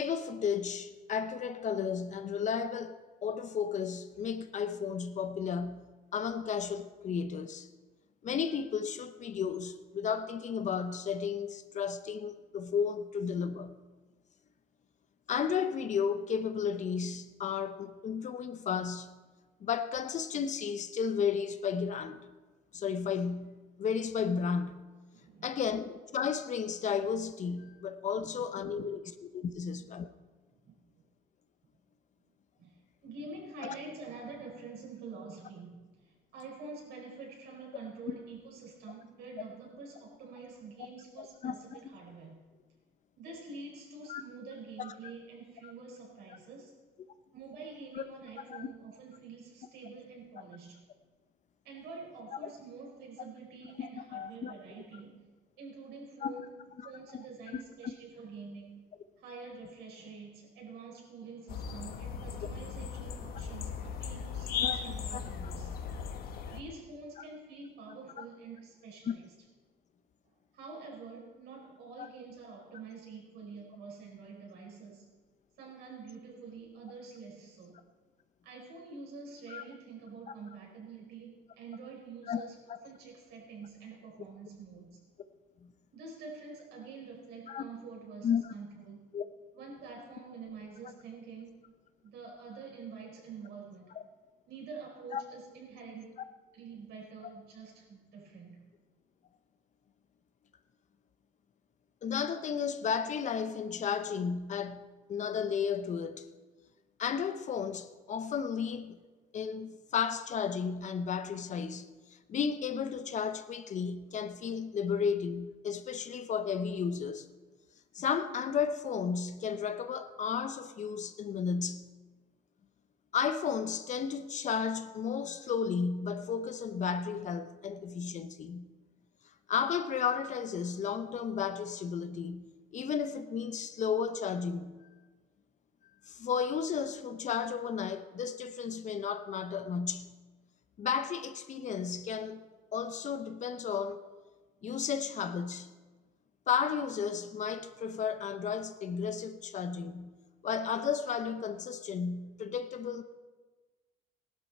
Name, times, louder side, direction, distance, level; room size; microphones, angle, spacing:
voice 1, 0.0-5.9 6.1-7.7 8.2-13.8 15.3-19.1 19.6-22.2 22.7-24.8 25.4-30.1 33.6-33.7 38.1-38.2 41.2-41.6 44.1-44.2 44.8-44.9 47.9-48.0 48.5-48.7 53.8-54.5 56.2-56.3 56.8-56.9 57.5-57.6 64.6-64.8 65.1-65.2 68.2-68.3 69.1-69.2 72.0-72.1 79.5-79.6 82.3-82.4 85.6-85.7 87.5-87.6 88.2-88.4 89.1-89.3 95.1-95.2 102.0-104.8 105.1-106.3 107.0-109.0 109.3-111.9 112.3-117.3 117.9-121.9 123.1-128.7 129.5-134.8 136.1-140.1 140.8-142.5 142.7-144.0 144.6-145.7 146.5-150.1 150.4-153.0, left 7 dB, 45° left, 0.8 m, -33 dB
voice 2, 25.1-25.6 28.2-29.0 29.5-29.8 30.6-31.0 32.6-42.4 43.2-46.8 47.3-50.8 51.6-55.2 55.6-58.8 59.2-66.1 66.5-69.3 70.5-75.1 75.6-77.8 78.4-85.0 85.9-89.1 89.5-91.6 92.0-93.9 94.5-96.2 96.5-98.6, right 4 dB, 80° right, 4.8 m, -47 dB
sound 1, 61.5-66.6, left 7 dB, 65° left, 1.1 m, -37 dB
16.5 x 12.0 x 4.3 m
cardioid pair, 110°, 17 cm